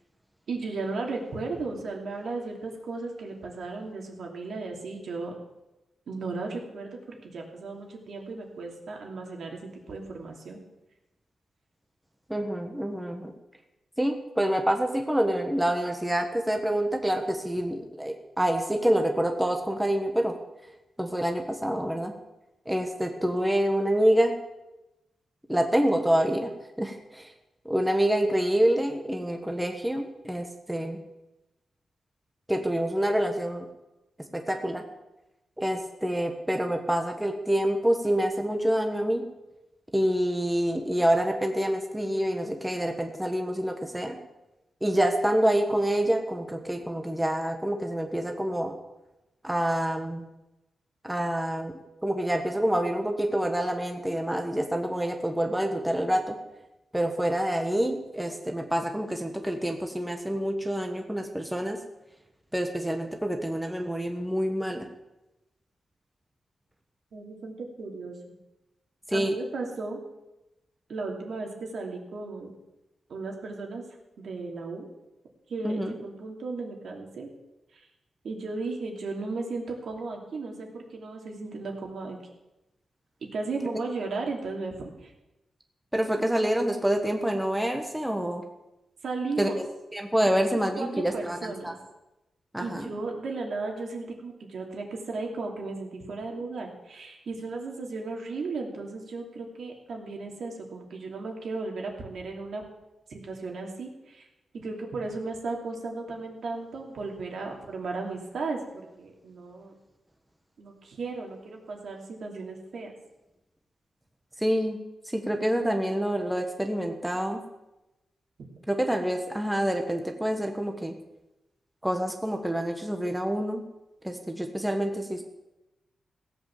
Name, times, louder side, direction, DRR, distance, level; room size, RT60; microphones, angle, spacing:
voice 1, 0.5-5.3 6.1-10.6 67.1-68.2 69.1-70.0 70.9-72.5 73.1-73.8 74.2-74.9 75.5-77.3 77.7-77.9 78.2-82.2 83.3-85.1 89.0-89.6 90.3-91.8 92.6-102.6 103.1-104.3 104.5-109.7 110.6-112.9, right 3 dB, 70° right, 1 dB, 2.9 m, -35 dB
voice 2, 12.3-13.3 14.0-20.3 21.0-22.1 22.6-24.4 25.5-26.5 26.8-27.3 27.6-31.0 32.5-33.7 34.3-34.8 35.6-39.2 39.9-44.2 44.8-48.7 49.4-50.3 51.0-51.7 52.0-56.4 56.9-61.8 62.5-64.9 69.1-69.3 75.6-76.0 85.9-88.4 89.4-91.7 92.5-92.9 114.4-114.8 115.0-117.4 118.7-120.9 121.8-123.6 124.0-125.2, right 1 dB, 5° right, 4 dB, 1.3 m, -27 dB
16.5 x 8.2 x 7.2 m, 0.97 s
wide cardioid pair, 135°, 0 cm